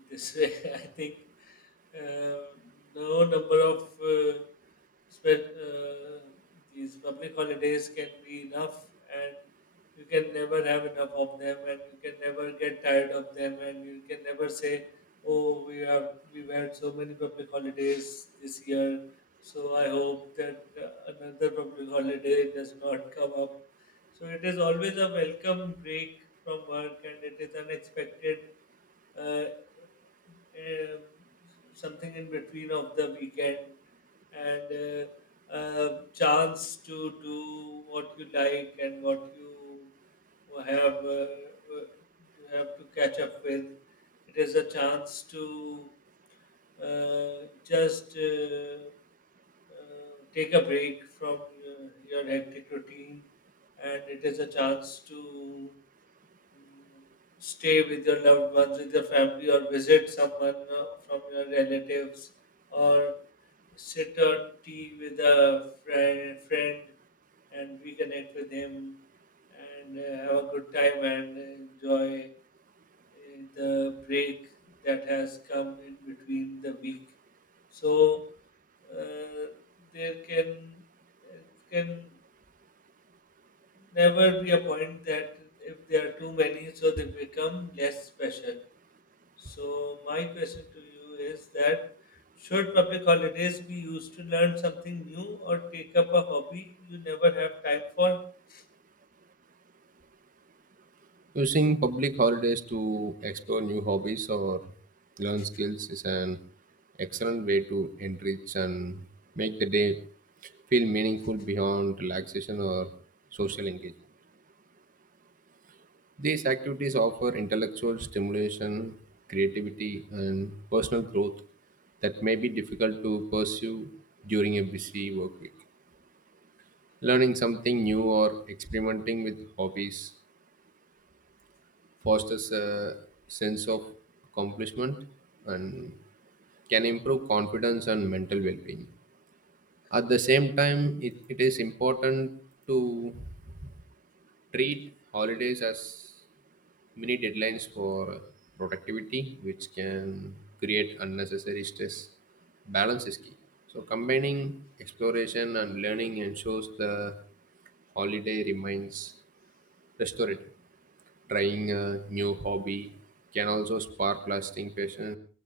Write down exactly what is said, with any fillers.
This way, I think uh, no number of uh, spe- uh, these public holidays can be enough, and you can never have enough of them, and you can never get tired of them, and you can never say, "Oh, we have we've had so many public holidays this year, so I hope that uh, another public holiday does not come up." So it is always a welcome break from work, and it is unexpected. Uh, um, Something in between of the weekend, and uh, a chance to do what you like and what you have uh, uh, you have to catch up with. It is a chance to uh, just uh, uh, take a break from uh, your hectic routine, and it is a chance to mm, stay with your loved ones, with your family, or visit someone uh, from your relatives, or sit on tea with a friend, friend and reconnect with him, and uh, have a good time and enjoy uh, the break that has come in between the week. So uh, there can it can never be a point that if there are too many, so they become less special. So my question to you is that should public holidays be used to learn something new or take up a hobby you never have time for? Using public holidays to explore new hobbies or learn skills is an excellent way to enrich and make the day feel meaningful beyond relaxation or social engagement. These activities offer intellectual stimulation, creativity, and personal growth that may be difficult to pursue during a busy work week. Learning something new or experimenting with hobbies fosters a sense of accomplishment and can improve confidence and mental well-being. At the same time, it, it is important to treat holidays as mini deadlines for productivity, which can create unnecessary stress. Balance is key. So, combining exploration and learning ensures the holiday remains restorative. Trying a new hobby can also spark lasting passion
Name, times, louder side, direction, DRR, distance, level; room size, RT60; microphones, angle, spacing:
voice 1, 0.1-1.2 1.9-2.5 2.9-4.5 5.2-6.3 6.7-8.7 9.1-9.3 10.1-14.8 15.2-19.0 19.5-23.5 24.2-26.1 26.5-28.4 29.1-29.5 30.5-31.0 31.8-33.6 34.3-35.1 35.5-39.9 40.5-41.9 42.4-42.7 43.0-43.7 44.3-45.9 46.8-48.9 49.7-50.9 51.2-53.2 53.8-55.7 57.4-62.1 62.7-63.1 63.8-66.8 67.5-68.9 69.5-72.3 73.2-74.4 74.8-77.0 77.8-78.2 78.9-79.5 79.9-80.8 81.2-81.4 81.7-82.1 83.9-88.6 89.5-91.8 92.4-98.2, left 1 dB, 50° left, 8 dB, 1.7 m, -29 dB
voice 2, 101.3-104.6 105.2-106.4 107.2-109.0 109.4-109.9 110.7-112.9 113.4-113.9 116.2-118.9 119.3-121.3 122.0-123.9 124.3-125.3 127.0-128.4 128.7-130.1 132.0-133.0 133.3-133.8 134.4-134.9 135.5-135.9 136.7-138.9 139.9-142.3 142.7-143.2 144.5-144.8 145.1-145.9 147.0-148.2 148.6-150.3 150.6-152.1 152.7-153.2 153.7-154.5 155.0-157.1 158.0-159.1 160.0-160.4 161.3-162.9 163.3-165.2, right 3 dB, 45° right, 9 dB, 1.2 m, -29 dB
23.0 x 20.0 x 2.6 m, 0.38 s
head